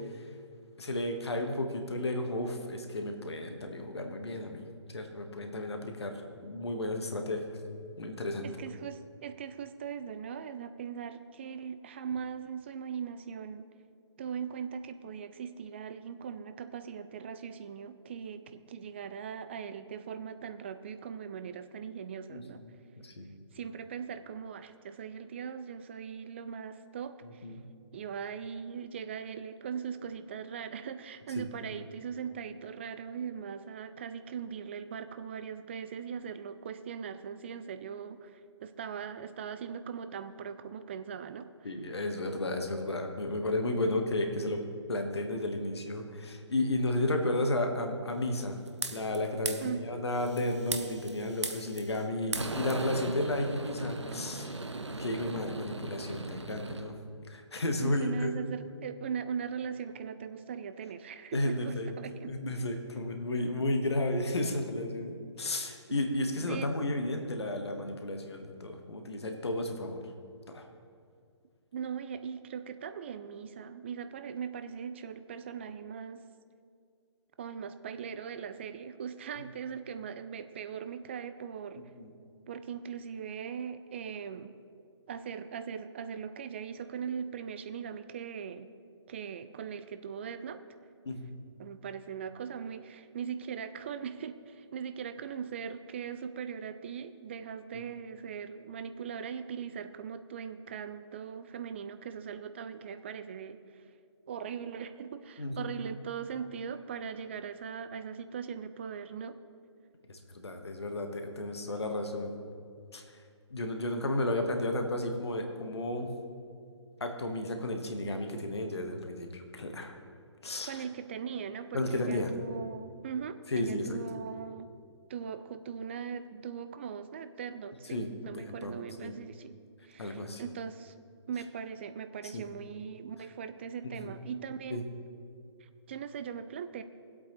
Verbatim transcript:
se le cae un poquito el ego, uf, es que me pueden también jugar muy bien a mí, ¿cierto? Me pueden también aplicar muy buenas estrategias, muy Es interesante. que es, jus- es que es justo eso, ¿no? O sea, pensar que él jamás en su imaginación tuvo en cuenta que podía existir alguien con una capacidad de raciocinio que, que, que llegara a, a él de forma tan rápida y como de maneras tan ingeniosas, ¿no? Ujú, sí. Siempre pensar como, ah, yo soy el dios, yo soy lo más top, Ujú, y va y llega él con sus cositas raras, con su sí. paradito y su sentadito raro y demás, a casi que hundirle el barco varias veces y hacerlo cuestionarse en si en serio estaba, estaba siendo como tan pro como pensaba, ¿no? Sí, es verdad, es verdad. Me, me parece muy bueno que, que se lo planteen desde el inicio. Y, y no sé si recuerdas a, a, a Misa, la, la que también Mm, tenía una Death Note y tenía el otro Shinigami. Y la relación de Light y Misa, qué hijo de madre manipulación tan grande, ¿no? Es muy. sí, no, esa es el- eh, una, una relación que no te gustaría tener, En efecto, justamente. en efecto, es muy, muy grave esa relación. Y, y es que se nota Sí, muy evidente la, la manipulación de todo, cómo utiliza el todo a su favor. Todo. no, y, y creo que también Misa. Misa pare- me parece de hecho el personaje más como el más pailero de la serie. Justamente es el que más, me, peor me cae por, Ujú. porque inclusive em, hacer, hacer, hacer lo que ella hizo con el primer Shinigami que, que, con el que tuvo Death Note, Ujú. me parece una cosa muy, ni siquiera con, ni siquiera con un ser que es superior a ti, dejas de ser manipuladora y utilizar como tu encanto femenino, que eso es algo también que me parece horrible, horrible Ujú. en todo sentido para llegar a esa, a esa situación de poder, ¿no? Es verdad, es verdad, te- tienes toda la razón. Yo, no- yo nunca me lo había planteado tanto así como de cómo atomiza con el Shinigami que tiene ella desde el principio. Claro. Con el que tenía, ¿no? Con el que Porque ella tenía. tuvo, ujú, Sí, sí, ella exacto. tuvo, tuvo, cu- tuvo una, tuvo como dos ¿no? Death Note, sí, Sí, no me de acuerdo Pump, bien, pero sí. sí, sí, sí. Algo así. Entonces, me parece, me pareció Sí. muy, muy fuerte ese tema. Ujú. Y también, Sí. yo no sé, yo me planteé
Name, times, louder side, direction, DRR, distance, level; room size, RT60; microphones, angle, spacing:
voice 1, 0.8-7.5 8.0-8.5 22.3-22.4 23.0-23.3 27.2-27.7 31.4-31.5 41.6-44.6 44.9-48.6 48.9-54.6 55.0-56.9 57.3-58.3 61.3-61.9 62.3-70.0 70.5-70.7 82.0-82.1 91.0-91.4 105.4-105.8 110.1-112.4 112.9-113.0 113.5-116.1 117.0-119.9 120.4-120.8 121.7-122.3 123.5-124.0 127.9-128.1 128.3-128.7 129.0-129.1 130.0-130.4 132.3-132.4 133.8-134.1 134.7-134.8, left 1 dB, 65° left, 4 dB, 1.5 m, -33 dB
voice 2, 8.4-13.7 14.2-22.6 23.5-27.4 27.9-41.5 49.6-49.8 53.8-54.2 57.8-62.4 65.9-66.0 66.4-66.7 71.7-76.2 77.4-81.8 82.5-84.6 85.1-88.7 89.1-90.6 91.6-103.6 104.3-109.4 120.7-124.7 125.1-129.5 129.8-130.9 131.3-134.8 135.6-136.8, right 7 dB, 25° right, 11 dB, 0.4 m, -40 dB
sound 1, 48.4-49.2 49.5-49.7 50.2-52.0 52.3-56.9, right 3 dB, 75° right, 1.0 m, -38 dB
20.5 x 8.2 x 3.2 m, 2.3 s
figure-of-eight pair, 140°, 15 cm